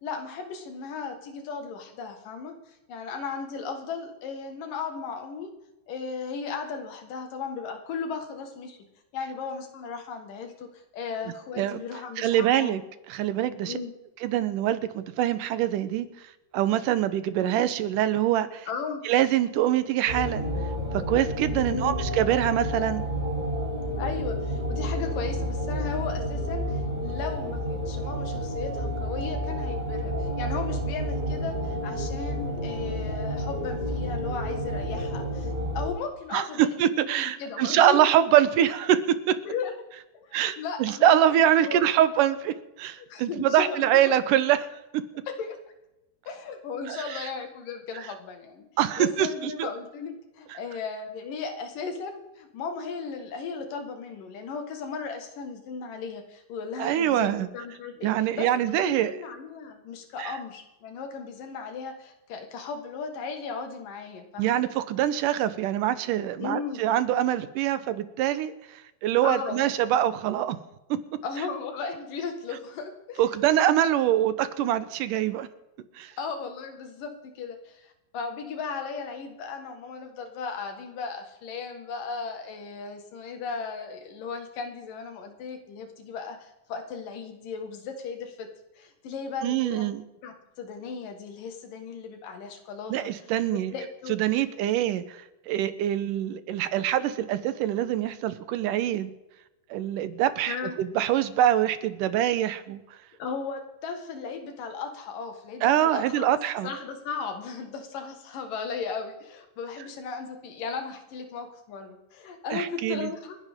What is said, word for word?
لأ، ما احبش إنها تيجي تقعد لوحدها فاهمة، يعني أنا عندي الأفضل آآ إن أنا أقعد مع أمي، آآ هي قاعدة لوحدها طبعًا بيبقى كلّه بقى خلاص مشي، يعني بابا مثلًا راح عند عيلته، آآ بس إخواتي بيروحوا عند خلّي صحابهم. بالِك، خلّي بالِك ده شيء إمم. جدًا إن والدِك متفهم حاجة زي دي، أو مثلًا ما بيجبرهاش يقول لها اللي هو أنتِ آه. لازم تقومي تيجي حالًا، فكويس جدًا إن هو مش جابرها مثلًا. أيوه، ودي حاجة كويسة، بس أنا هو أساسًا لو ما كانتش ماما شخصيتها قوية كان هيجبرها، يعني هو مش بيعمل كده عشان آآ حُبًا فيها اللي هو عايز يريّحها، أو ممكن آه صدّقي ممكن يعمل كده إن شاء الله برضه. حُبًا فيها لأ، إن شاء الله بيعمل كده هو حُبًا فيها، أنتِ إن فضحتِ شاء الله. العيلة كلّها. هو إن شاء الله يعني يكون بيعمل كده حبًا يعني، بس أنا زي ما قُلت لِك آآ هي أساسًا ماما هي ال هي اللي طالبة منه، لإن هو كذا مرّة أساسًا يزِن عليها ويقول لها تنزلي أيوه، وبتاع مش عارف إيه، يعني بس يعني كان زهق. بيزِن عليها مش كأمر، يعني هو كان بيزِن عليها ك كحُب، اللي هو تعالي اقعدي معايا فاهمة؟ يعني فقدان شغف، يعني ما عادش ما عادش إمم. عنده أمل فيها، فبالتالي اللي هو آه. تماشى بقى وخلاص. آه والله بيطلب. فقدان أمل و وطاقته ما عادتش جايبة. آه والله بالضبط كده. فبييجي بقى عليّا العيد بقى أنا وماما نفضل بقى قاعدين بقى أفلام بقى آآ اسمه إيه ده، اللي هو الكاندي زي ما أنا ما قُلت لِك، اللي هي بتيجي بقى في وقت العيد دي وبالذات في عيد الفطر، تلاقي بقى الجبنة إمم. بتاعة السودانية دي، اللي هي السوداني اللي بيبقى عليها لأ شوكولاتة، استني، وتلاقي توت. سودانية إيه؟ آآ ال الح الحدث الأساسي اللي لازم يحصل في كل عيد، ال الدبح، ما آه. تدبحوش بقى وريحة الدبايح و هو ده في العيد بتاع الأضحى آه، في العيد بتاع آه، عيد الأضحى، بس الأضحى. بصراحة ده صعب، ده بصراحة صعب عليّا أوي، ما باحبش إن أنا أنزل فيه، يعني أنا هاحكي لِك موقف مرّة، أنا كنت احكي لي. رايحة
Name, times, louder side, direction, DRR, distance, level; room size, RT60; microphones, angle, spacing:
voice 1, 0.0-5.5 5.9-8.8 9.1-12.8 13.7-13.9 18.7-19.0 21.7-22.0 24.0-38.0 39.4-39.7 40.1-41.1 41.6-41.8 43.0-44.0 45.4-45.6 46.3-48.7 49.0-58.1 58.4-64.6 66.4-66.8 69.2-69.7 71.2-73.2 76.2-88.5 88.8-89.9 90.2-93.1 93.5-94.5 100.5-100.8 103.2-106.4 106.6-113.4, left 5 dB, 85° left, 5 dB, 3.4 m, -36 dB
voice 2, 12.2-12.8 13.1-13.8 14.2-16.1 16.5-18.7 19.0-20.5 20.9-23.0 36.3-39.0 39.3-39.4 40.3-44.7 44.9-45.0 46.9-47.2 47.9-48.0 48.8-49.7 56.8-57.5 58.0-59.2 60.2-60.4 64.4-70.6 70.9-71.0 73.2-75.5 76.0-76.1 89.4-90.0 92.9-93.7 94.1-99.1 99.7-102.8 105.6-106.7 112.5-113.1, right 11 dB, 85° right, 12 dB, 2.4 m, -24 dB
sound 1, 20.1-35.9, equal, 25° right, 4.7 m, -30 dB
29.5 x 10.0 x 3.7 m, 0.98 s
omnidirectional pair, 3.7 m